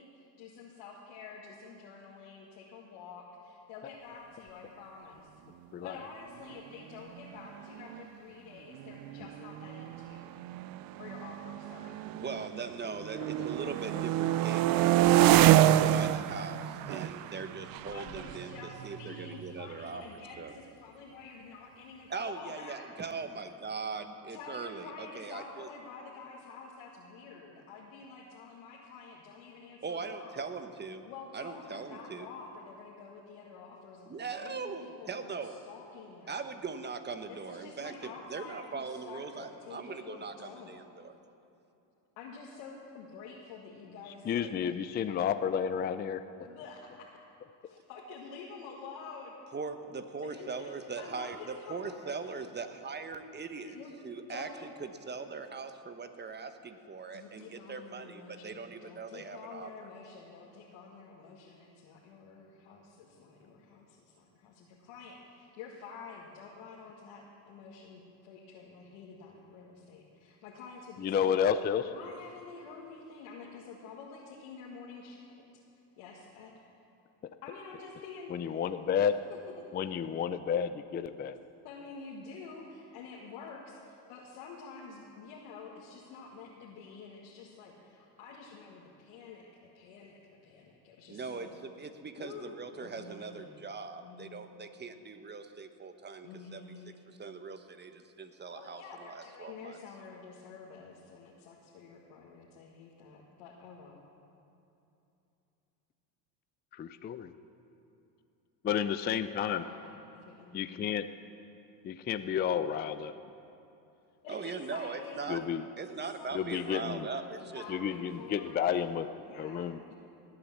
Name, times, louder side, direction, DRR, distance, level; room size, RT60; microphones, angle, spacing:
voice 1, 0.0-5.3 5.8-10.4 11.0-12.0 17.8-22.9 24.3-30.5 31.1-36.4 37.3-40.8 42.2-44.6 44.9-45.1 46.4-46.9 47.6-49.4 50.2-52.1 53.6-53.9 54.3-54.6 57.1-71.5 71.9-75.6 76.0-76.6 77.4-79.9 81.6-89.5 89.7-91.5 92.2-92.5 92.8-93.6 94.0-94.4 96.2-97.0 98.5-104.0 109.4-110.0 110.3-110.8 114.2-115.3 115.9-118.6 119.2-119.9, left 5 dB, 70° left, -4 dB, 2.0 m, -48 dB
sound 1, 7.3-7.4 7.6-8.0 8.7-12.7 13.0-19.7, right 13 dB, 50° right, 0.5 m, -27 dB
voice 2, 12.1-20.5 22.1-25.7 29.8-31.1 31.3-32.3 34.1-35.5 36.3-41.2 49.5-53.8 54.0-54.5 54.8-59.7 91.1-96.7 97.1-99.8 114.3-115.4 115.8-117.7, right 4 dB, 20° right, 8 dB, 1.1 m, -40 dB
voice 3, 44.3-46.2 71.0-71.9 78.3-79.2 79.7-81.4 106.8-107.3 108.7-109.6 110.5-111.0 111.8-113.1 115.3-115.6 116.3-117.1 117.7-119.1 119.4-119.8, left 8 dB, 20° left, 11 dB, 0.4 m, -31 dB
19.0 x 8.8 x 7.4 m, 2.8 s
supercardioid pair, 100°, 49 cm